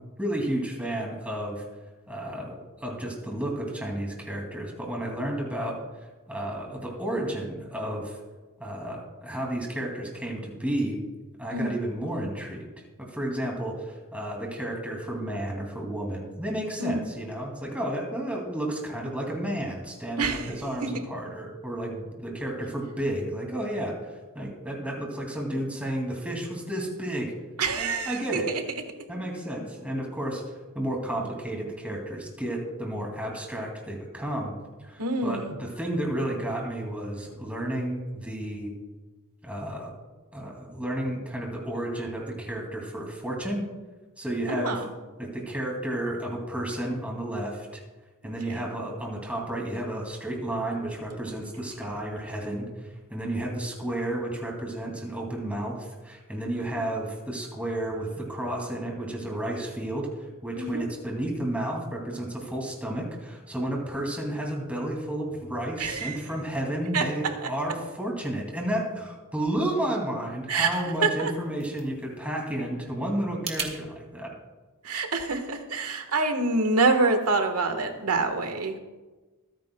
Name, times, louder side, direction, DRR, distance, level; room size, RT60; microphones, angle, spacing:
voice 1, 0.2-1.6 2.1-5.8 6.3-8.2 8.6-11.0 11.4-12.7 13.0-24.0 24.3-27.3 27.8-28.5 29.1-30.4 30.7-34.5 34.8-38.7 39.4-39.9 40.3-43.6 44.2-44.8 45.2-47.8 48.2-60.1 60.4-74.3, right 1 dB, 5° right, 0 dB, 2.5 m, -32 dB
voice 2, 16.8-17.1 20.2-20.5 20.8-20.9 27.6-28.6 35.0-35.6 44.5-44.9 48.2-48.7 56.7-56.9 60.5-60.9 65.8-66.2 66.9-67.3 70.5-71.3 74.8-78.8, right 3 dB, 80° right, 6 dB, 1.5 m, -27 dB
sound 1, 71.1-73.8, right 4 dB, 30° right, 1.8 m, -39 dB
25.0 x 9.2 x 2.3 m, 1.2 s
head